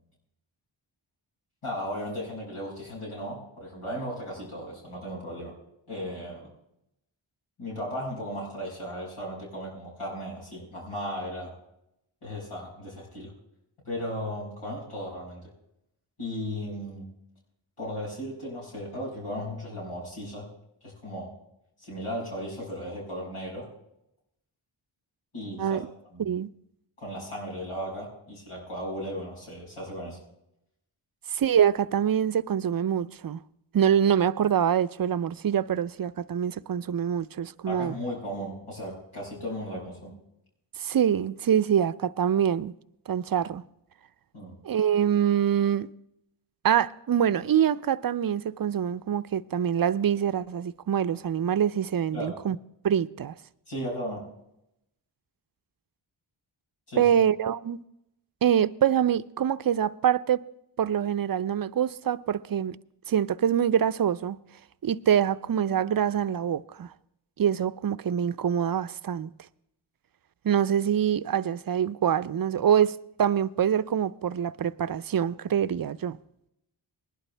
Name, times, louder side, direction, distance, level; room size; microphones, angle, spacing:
voice 1, 1.6-5.5 5.9-6.5 7.6-11.5 12.2-13.3 13.8-15.5 16.2-17.1 17.8-20.5 20.8-21.3 21.8-23.7 25.3-25.8 26.1-26.3 27.0-30.2 37.7-40.1 44.3-44.6 52.1-52.4 53.7-54.3 56.9-57.2, equal, 85° left, 6.3 m, -36 dB
voice 2, 26.2-26.5 31.3-33.4 33.7-37.9 40.8-42.7 43.1-43.6 44.6-45.9 46.6-52.6 52.8-53.3 57.0-57.8 58.4-60.4 60.8-62.8 63.1-64.4 64.8-66.9 67.4-69.3 70.4-76.2, right 9 dB, 45° right, 0.5 m, -25 dB
19.5 x 12.0 x 3.3 m
cardioid pair, 40°, 49 cm